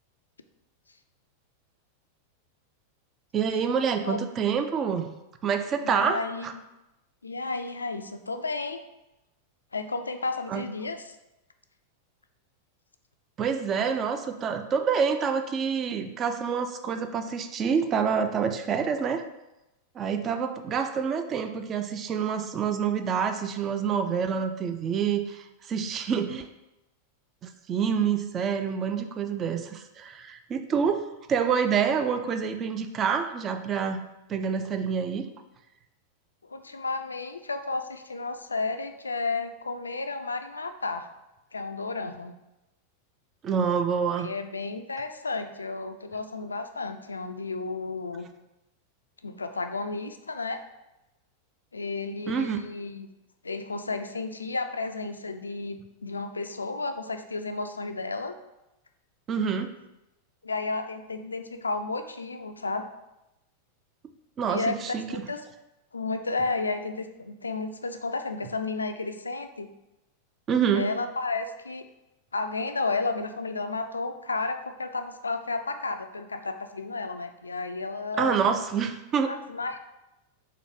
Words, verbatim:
E aí, mulher, quanto tempo? Como é que você E tá? aí, e aí, Raíssa? Tô bem. É como tem passado esses Ah, dias? Pois é, nossa, tá, tô bem, tava aqui caçando umas coisas pra assistir, tava, tava de férias, né? Aí tava gastando meu tempo aqui assistindo umas, umas novidades, assistindo umas novelas na T V, assistindo filme, série, um bando de coisa dessas. E tu, tem alguma ideia, alguma coisa aí pra indicar, já pra pegando essa linha aí? Ultimamente eu tô assistindo uma série que é Comer, Amar e Matar, que é um dorama. Não, E boa. é bem interessante, eu tô gostando bastante, onde o, o protagonista, né, Uhum. ele, ele consegue sentir a presença de, de uma pessoa, consegue sentir as emoções dela, Uhum. e aí ela tenta identificar o motivo, sabe? E Nossa, aí que acontece chique. muitas, muito, é, e aí tem, tem muitas coisas acontecendo, porque essa menina aí que ele sente, ela Uhum. parece que alguém, ou ela, alguém da família dela matou o cara porque ela, tava, ela foi atacada pelo cara que tava perseguindo ela, né? E aí ela Ah, nossa. fica assim,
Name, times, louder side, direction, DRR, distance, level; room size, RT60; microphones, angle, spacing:
voice 1, 3.3-5.1 5.4-6.5 10.5-10.6 13.4-19.2 20.0-26.5 27.4-34.0 34.3-35.2 43.4-44.3 52.3-52.6 59.3-59.7 64.4-65.0 70.5-70.8 78.1-79.4, right 6 dB, 30° right, 8 dB, 0.4 m, -27 dB
voice 2, 5.8-6.5 7.2-8.8 9.7-11.2 36.4-41.1 41.5-42.4 44.2-48.3 49.2-50.6 51.7-53.1 53.4-58.4 60.4-62.8 64.5-65.4 65.9-69.7 70.7-71.8 72.3-78.4 79.3-79.8, left 3 dB, 75° left, 8 dB, 0.3 m, -32 dB
3.8 x 3.2 x 3.4 m, 0.95 s
figure-of-eight pair, 90°, 0 cm